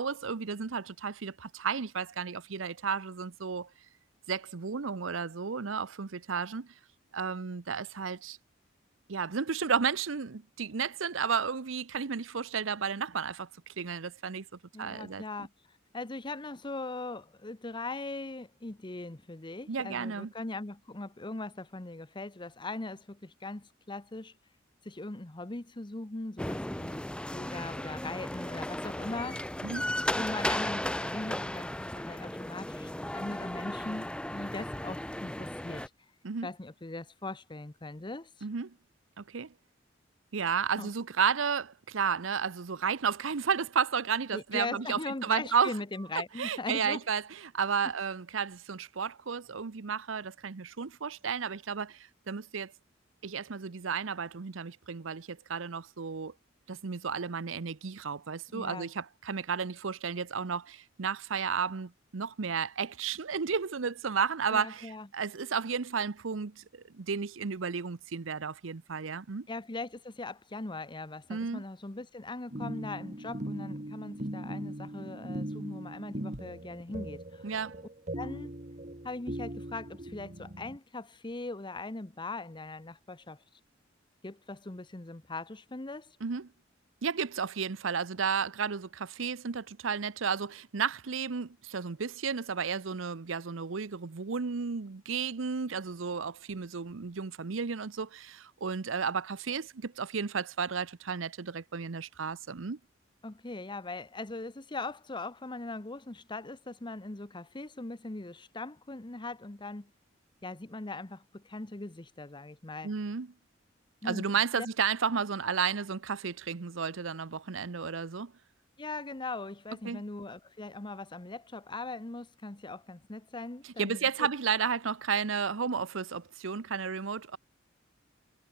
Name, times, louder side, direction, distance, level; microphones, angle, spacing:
voice 1, 0.0-3.7 4.3-6.7 7.1-8.4 9.1-13.5 13.8-14.5 14.8-15.2 19.7-20.3 29.6-29.8 36.2-36.5 38.4-38.7 39.2-39.5 40.3-45.7 46.4-52.7 53.2-56.3 56.7-69.5 71.3-71.6 77.4-77.8 86.2-86.5 87.0-102.8 112.8-113.3 114.0-118.3 119.8-120.0 123.8-127.4, right 6 dB, 80° right, 0.7 m, -33 dB
voice 2, 14.7-24.3 24.8-29.5 30.1-35.8 36.4-38.3 40.8-40.9 44.3-47.0 58.5-58.9 64.5-65.1 69.5-77.6 78.1-78.5 79.0-83.4 84.2-86.2 103.2-109.9 110.4-112.9 114.0-114.3 114.6-114.7 118.8-124.3, left 2 dB, 25° left, 1.0 m, -40 dB
sound 1, 26.4-35.9, left 1 dB, 5° left, 0.6 m, -35 dB
sound 2, 72.5-80.8, right 1 dB, 40° right, 2.7 m, -40 dB
head